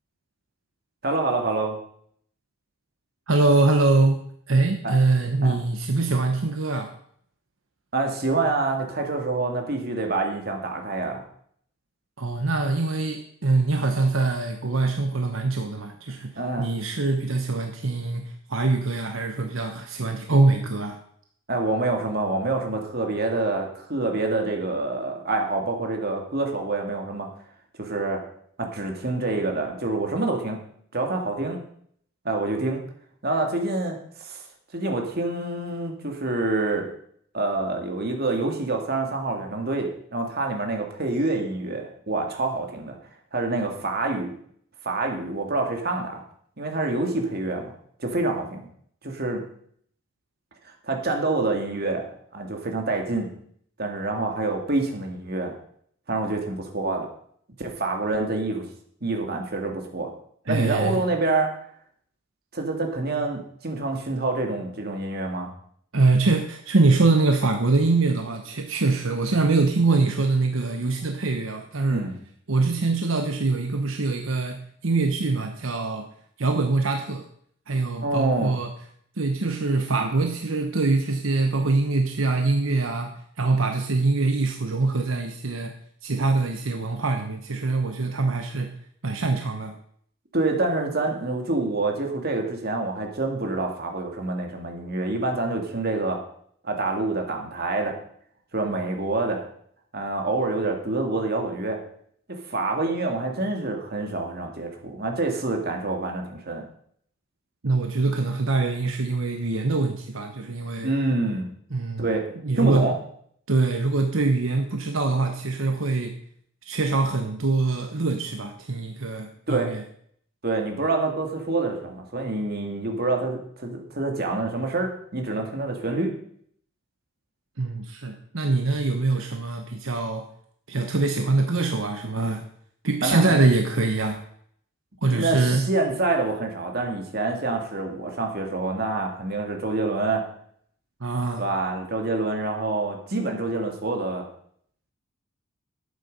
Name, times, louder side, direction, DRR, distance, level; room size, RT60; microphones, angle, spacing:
voice 1, 1.0-1.8 5.4-5.6 7.9-11.2 16.4-16.7 21.5-27.3 27.8-28.2 28.6-30.6 30.9-31.6 32.2-32.8 33.2-34.4 34.7-36.9 37.3-43.0 43.3-44.3 44.8-46.2 46.6-47.7 48.0-48.7 49.0-49.5 50.8-52.1 52.3-53.3 53.8-55.5 56.1-57.1 57.6-58.6 59.0-60.1 60.5-61.5 62.5-65.5 71.9-72.1 78.0-78.5 90.3-96.2 96.6-98.0 98.5-99.5 99.9-101.8 102.3-106.7 110.8-111.5 112.0-112.2 112.6-113.0 119.5-119.7 120.4-126.2 133.0-133.4 135.1-140.2 141.4-144.2, right 2 dB, 50° right, 3 dB, 2.2 m, -26 dB
voice 2, 3.3-4.2 4.5-6.9 12.2-21.0 60.5-61.0 65.9-72.1 72.5-76.1 76.4-77.2 77.7-78.7 79.2-85.7 86.0-88.7 89.0-89.7 107.6-110.9 111.7-112.2 112.4-112.9 113.5-116.1 116.6-119.8 127.6-130.3 130.7-132.4 132.8-134.2 135.0-135.6 141.0-141.4, right 3 dB, 75° right, 5 dB, 1.0 m, -23 dB
11.5 x 8.4 x 5.2 m, 0.64 s
head